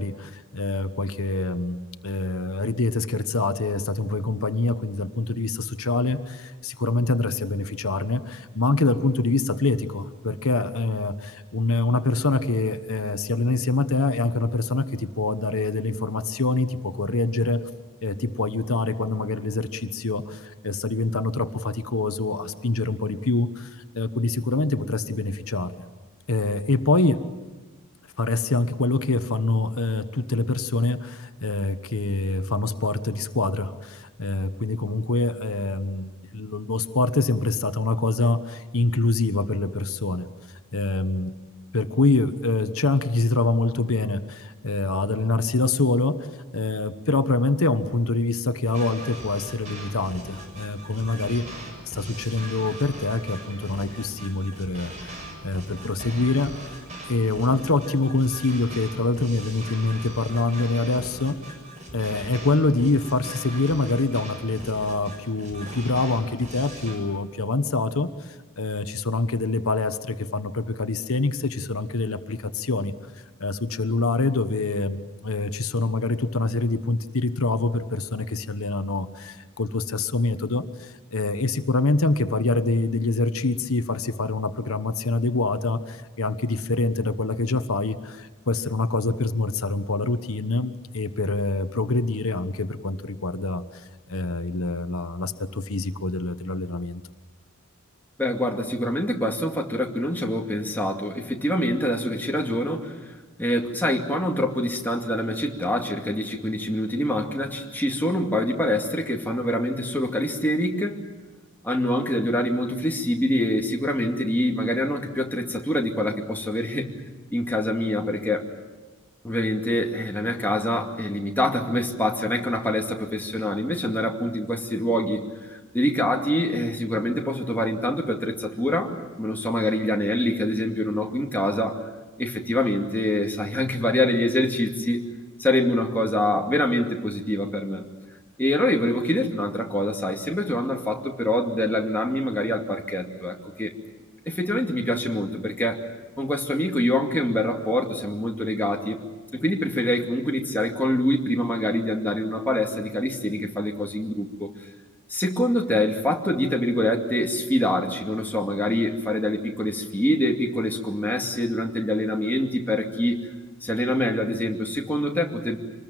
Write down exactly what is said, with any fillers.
ehm, qualche, mhmm, ehm, ridete, scherzate, state un po' in compagnia, quindi dal punto di vista sociale sicuramente andresti a beneficiarne, ma anche dal punto di vista atletico, perché, ehm, un una persona che, ehm, si allena insieme a te è anche una persona che ti può dare delle informazioni, ti può correggere, ehm, ti può aiutare quando magari l'esercizio, ehm, sta diventando troppo faticoso a spingere un po' di più, ehm, quindi sicuramente potresti beneficiarne. Ehm, e poi faresti anche quello che fanno, ehm, tutte le persone, ehm, che fanno sport di squadra. Ehm, quindi comunque, ehm, lo lo sport è sempre stata una cosa inclusiva per le persone. Ehm, per cui, ehm, c'è anche chi si trova molto bene, ehm, ad allenarsi da solo, ehm, però probabilmente ha un punto di vista che a volte può essere limitante, ehm, come magari sta succedendo per te che appunto non hai più stimoli per ehm, per proseguire. E un altro ottimo consiglio che tra l'altro mi è venuto in mente parlandone adesso, ehm, è quello di farsi seguire magari da un atleta più più bravo anche di te, più più avanzato. Ehm, ci sono anche delle palestre che fanno proprio calisthenics e ci sono anche delle applicazioni, ehm, sul cellulare dove, ehm, ci sono magari tutta una serie di punti di ritrovo per persone che si allenano col tuo stesso metodo, ehm, e sicuramente anche variare dei degli esercizi, farsi fare una programmazione adeguata e anche differente da quella che già fai, può essere una cosa per smorzare un po' la routine e per eh, progredire anche per quanto riguarda, ehm, il la l'aspetto fisico del dell'allenamento. Beh, guarda, sicuramente questo è un fattore a cui non ci avevo pensato. Effettivamente, adesso che ci ragiono, eh, sai, qua non troppo distante dalla mia città, circa dieci quindici minuti di macchina, ci, ci sono un paio di palestre che fanno veramente solo calisthenic, hanno anche degli orari molto flessibili e sicuramente lì magari hanno anche più attrezzatura di quella che posso avere in casa mia, perché ovviamente eh, la mia casa è limitata come spazio, non è che una palestra professionale. Invece andare appunto in questi luoghi dedicati, eh, sicuramente posso trovare intanto più attrezzatura, come non so, magari gli anelli che ad esempio non ho qui in casa, effettivamente, sai, anche variare gli esercizi sarebbe una cosa veramente positiva per me. E allora io volevo chiederti un'altra cosa, sai, sempre tornando al fatto però dell'allenarmi magari al parchetto, ecco, che effettivamente mi piace molto perché con questo amico io ho anche un bel rapporto, siamo molto legati e quindi preferirei comunque iniziare con lui prima magari di andare in una palestra di calisthenics che fa le cose in gruppo. Secondo te il fatto di, tra virgolette, sfidarci, non lo so, magari fare delle piccole sfide, piccole scommesse durante gli allenamenti per chi si allena meglio, ad esempio, secondo te pote-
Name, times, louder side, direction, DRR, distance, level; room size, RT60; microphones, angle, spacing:
voice 1, 0.0-17.6 18.0-25.7 26.3-27.2 28.2-40.3 40.7-41.4 41.7-46.3 46.5-51.5 51.9-56.5 57.1-61.4 61.9-72.9 73.4-93.8 94.1-97.0, left 3 dB, 80° left, 10 dB, 1.2 m, -25 dB
sound 1, 48.6-67.0, right 1 dB, 35° right, 7.5 m, -40 dB
voice 2, 98.2-103.0 103.4-111.0 111.6-116.9 117.3-118.5 119.2-125.2 125.5-131.8 132.2-135.0 135.4-137.8 138.4-143.7 144.3-145.8 146.2-149.0 149.3-154.5 155.1-163.2 163.6-165.6, left 1 dB, 10° left, 1 dB, 2.4 m, -25 dB
25.5 x 20.5 x 9.1 m, 1.2 s
head